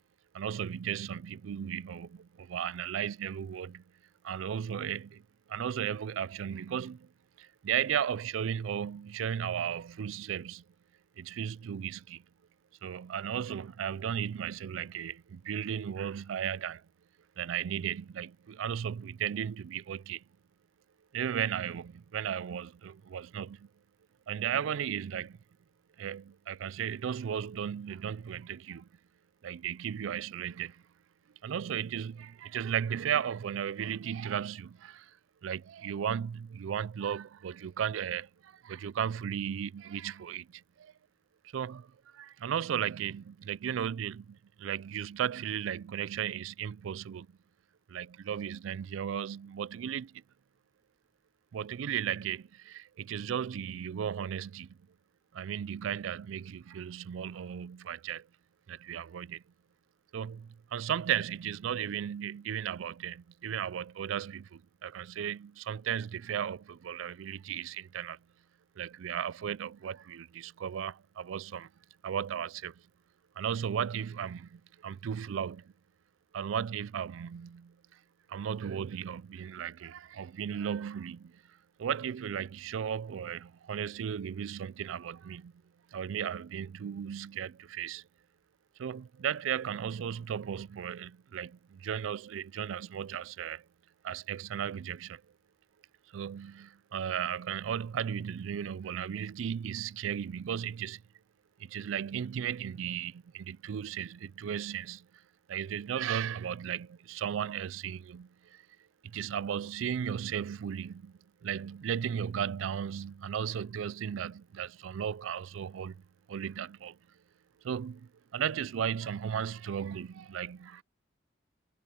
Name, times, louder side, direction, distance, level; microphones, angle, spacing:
voice 1, 0.3-3.8 4.2-5.2 5.5-7.1 7.4-10.6 11.2-12.2 12.8-16.8 17.4-20.2 21.1-23.7 24.3-25.4 26.0-28.9 29.4-30.8 31.4-35.1 35.4-40.9 41.5-41.9 42.1-47.3 47.9-50.2 51.5-54.7 55.3-58.3 58.7-59.4 60.1-68.2 68.8-71.7 72.0-72.7 73.4-75.7 76.3-77.7 78.3-81.4 81.8-85.5 85.9-88.0 88.8-93.6 94.0-95.2 96.1-101.0 101.6-105.1 105.5-108.6 109.0-111.1 111.4-116.0 116.3-117.0 117.6-120.8, right 8 dB, 85° right, 0.4 m, -35 dB
head